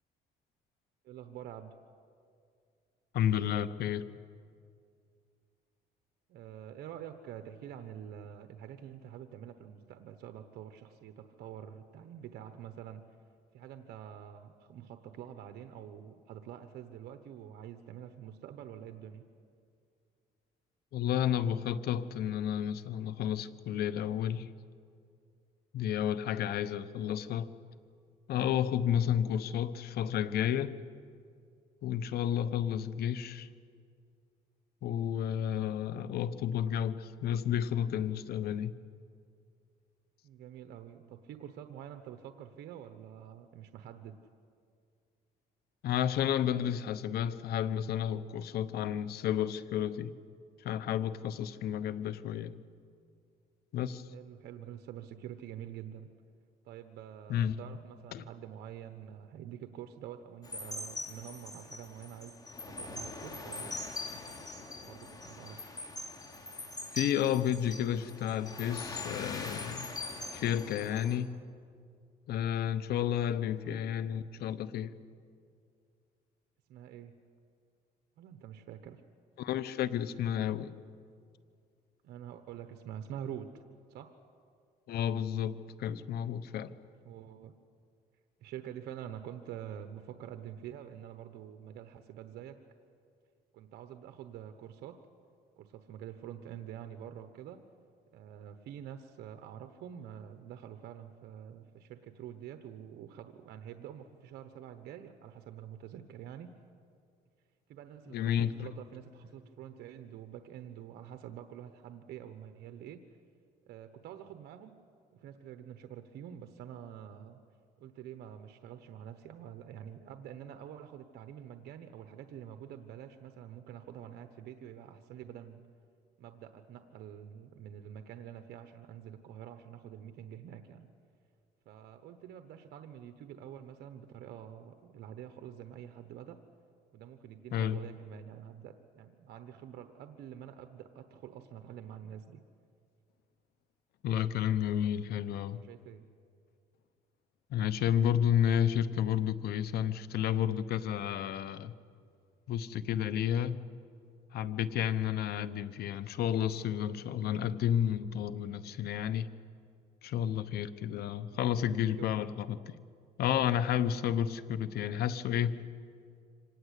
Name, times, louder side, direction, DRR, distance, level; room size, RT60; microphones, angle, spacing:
voice 1, 1.0-1.7 6.3-13.0 13.5-19.2 26.7-26.8 40.2-44.1 54.1-56.1 56.6-62.3 62.7-63.8 64.8-65.9 73.4-73.8 76.7-77.1 78.2-79.0 82.0-83.6 83.9-84.1 87.0-87.5 88.4-92.5 93.5-94.9 95.6-97.6 98.1-106.5 107.7-113.0 113.7-114.7 115.1-117.4 117.8-125.6 126.2-130.9 131.6-136.4 136.9-142.4 145.6-146.0 161.3-162.1, right 10 dB, 75° right, 8 dB, 1.1 m, -47 dB
voice 2, 3.1-4.0 20.9-24.5 25.7-27.5 28.3-30.8 31.8-33.5 34.8-38.7 45.8-50.1 50.6-52.6 53.7-54.0 57.3-57.6 58.1-58.2 66.9-69.9 70.3-71.3 72.3-75.0 79.4-80.7 84.9-86.7 108.1-108.7 137.5-137.8 144.0-145.6 147.5-151.7 152.5-153.6 154.3-159.3 160.0-162.7 163.2-165.6, left 10 dB, 70° left, 14 dB, 1.0 m, -31 dB
sound 1, 60.4-71.2, left 2 dB, 25° left, 3.0 m, -42 dB
25.5 x 18.5 x 8.3 m, 2.3 s
cardioid pair, 110°, 17 cm